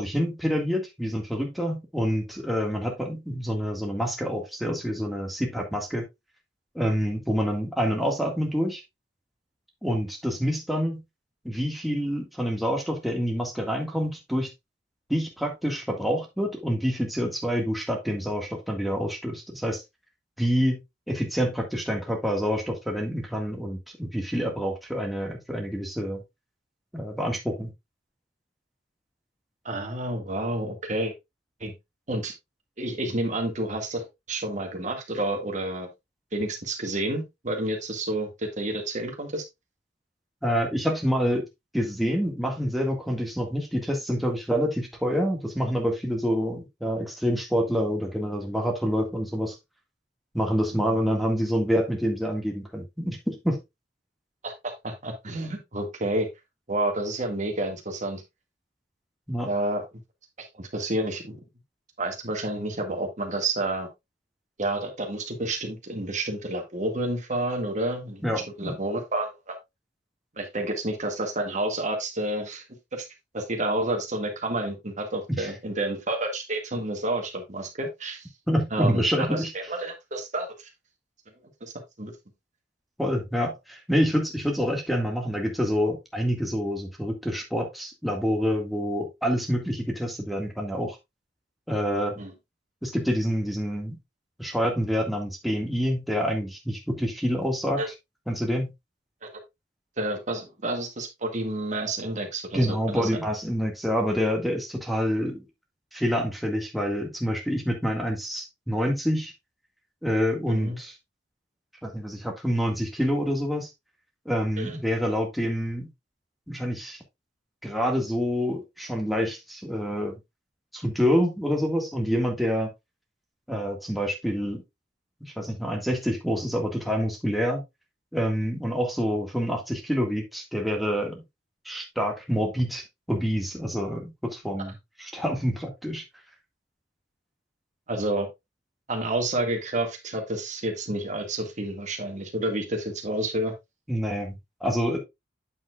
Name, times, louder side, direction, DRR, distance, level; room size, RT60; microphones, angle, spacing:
voice 1, 0.0-6.0 6.8-8.8 9.8-11.0 11.4-14.5 15.1-19.8 20.4-20.8 21.1-26.2 26.9-27.7 40.4-41.5 41.7-49.6 50.3-53.6 59.3-59.5 68.2-68.8 75.3-75.5 78.5-79.5 83.0-91.0 91.7-92.1 92.8-94.0 94.4-97.8 98.3-98.7 102.5-105.5 105.9-109.3 110.0-110.9 111.8-113.7 114.3-115.9 116.5-117.0 117.6-120.2 120.7-122.7 123.5-124.6 125.2-127.6 128.1-131.2 131.7-134.7 135.0-136.0 143.9-145.0, equal, ahead, 0 dB, 1.7 m, -27 dB
voice 2, 29.7-31.1 31.6-31.7 32.1-32.3 32.8-35.9 36.3-39.4 50.7-51.0 54.4-56.3 56.7-58.2 59.5-59.8 60.4-61.4 62.0-63.9 64.6-68.2 68.6-69.6 70.4-72.6 72.9-73.1 73.3-78.3 78.7-80.7 81.6-82.1 92.2-92.3 97.8-97.9 99.2-99.3 100.0-103.2 110.5-110.8 114.6-114.8 137.9-138.3 138.9-143.5, right 1 dB, 40° right, 4 dB, 1.8 m, -30 dB
8.7 x 7.3 x 2.3 m, 0.20 s
head